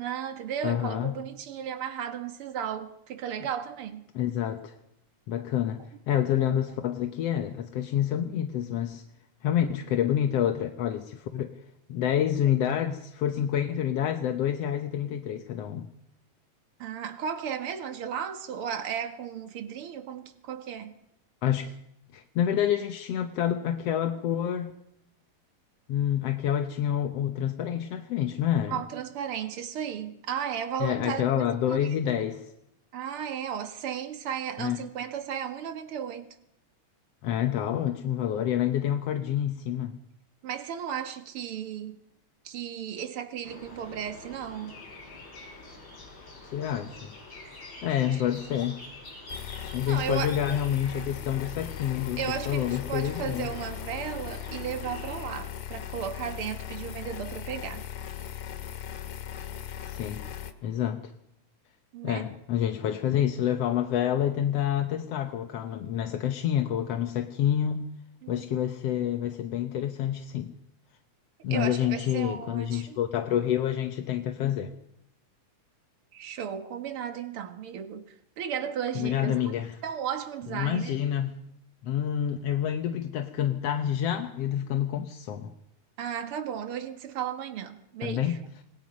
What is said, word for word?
Não, entendeu? E coloca Aham, bonitinho ele amarrado no sisal. Fica legal também. exato. Bacana. É, eu tô olhando as fotos aqui, é, as caixinhas são bonitas, mas realmente ficaria bonita a outra. Olha, se for dez unidades, se for cinquenta unidades, dá dois reais e trinta e três cada uma. Ah, qual que é mesmo? A de laço? Ou a- é com vidrinho? Como que, qual que é? Acho que, na verdade, a gente tinha optado aquela por, hum, aquela que tinha o, o transparente na frente, não Ah, o era? transparente, isso aí. Ah, é, o É, valor não tá aquela lá, dois e disponível. dez. Ah, é, ó, cem sai, a- não, É, cinquenta sai a um e noventa e oito. é, tá ótimo o valor. E ela ainda tem uma cordinha em cima. Mas você não acha que, que esse acrílico empobrece, não? Você acha? É, pode ser. A Não, gente eu, pode olhar a- realmente a questão do saquinho, viu? eu Você acho que a falou, gente gostei da pode fazer ideia. uma vela e levar pra lá, pra colocar dentro, pedir o vendedor pra pegar, Sim, exato. né? É, a gente pode fazer isso, levar uma vela e tentar testar, colocar no- nessa caixinha, colocar no saquinho. Eu acho que vai ser, vai ser bem interessante, sim. Eu Mas a acho que vai ser gente, quando a gente ótimo. voltar para o Rio, a gente tenta fazer. Show, combinado então, amigo. Obrigada pelas Combinado, dicas, tá? amiga? Você é um ótimo designer. Imagina. Hum, eu vou indo porque tá ficando tarde já e eu tô ficando com sono, Ah, tá bom. Então a gente se fala amanhã. tá Beijo. bem?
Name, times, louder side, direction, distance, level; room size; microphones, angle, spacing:
voice 1, 0.0-4.0 16.8-20.9 28.7-31.9 32.9-36.3 40.4-42.0 42.4-44.7 48.1-48.2 49.9-50.7 52.2-57.8 61.9-62.3 68.2-68.6 71.5-73.0 76.1-78.1 78.4-79.4 79.8-81.0 86.0-88.4, right 8 dB, 50° right, 2.3 m, -35 dB
voice 2, 0.6-1.1 4.2-4.7 5.3-9.0 9.4-11.6 11.9-15.9 21.4-21.8 22.1-24.7 25.9-28.8 30.8-32.5 34.6-34.8 37.2-40.0 46.5-47.1 47.8-48.8 49.7-53.5 59.9-60.3 60.6-61.1 62.0-67.8 68.3-70.5 71.4-74.7 79.0-79.8 80.5-81.4 81.8-85.5 88.0-88.4, left 10 dB, 65° left, 1.8 m, -28 dB
sound 1, 43.4-55.3, left 2 dB, 35° left, 5.7 m, -46 dB
sound 2, 49.3-60.5, left 10 dB, 90° left, 3.2 m, -38 dB
26.5 x 20.0 x 5.3 m
omnidirectional pair, 3.6 m